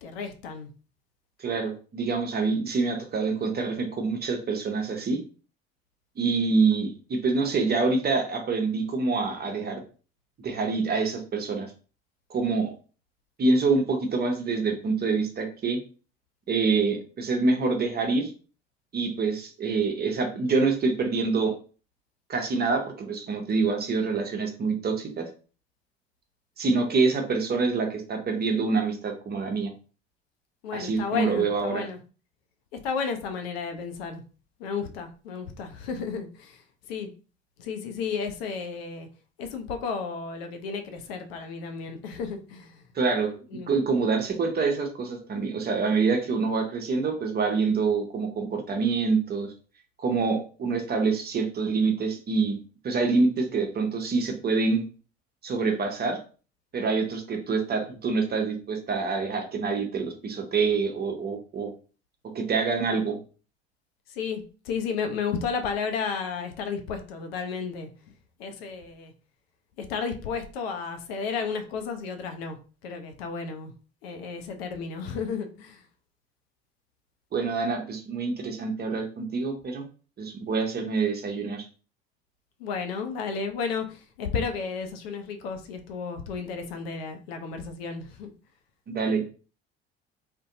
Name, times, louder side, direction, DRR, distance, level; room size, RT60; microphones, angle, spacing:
voice 1, 0.0-0.7 30.6-32.0 32.7-34.2 34.6-36.6 36.9-37.1 37.6-39.1 39.4-42.8 43.5-43.7 64.1-67.9 68.4-69.1 69.8-73.7 74.0-75.8 82.6-88.3, left 5 dB, 70° left, 6 dB, 0.5 m, -33 dB
voice 2, 1.4-5.2 6.2-9.8 10.4-11.7 12.3-12.7 13.4-15.8 16.5-18.3 18.9-21.5 22.3-25.3 26.6-29.7 30.7-31.9 42.9-49.5 50.0-52.6 52.8-54.9 55.4-56.2 56.7-61.7 62.3-63.2 77.3-79.9 80.2-81.7 88.9-89.3, right 4 dB, 30° right, 4 dB, 0.7 m, -26 dB
2.5 x 2.2 x 2.6 m, 0.37 s
figure-of-eight pair, 55°, 31 cm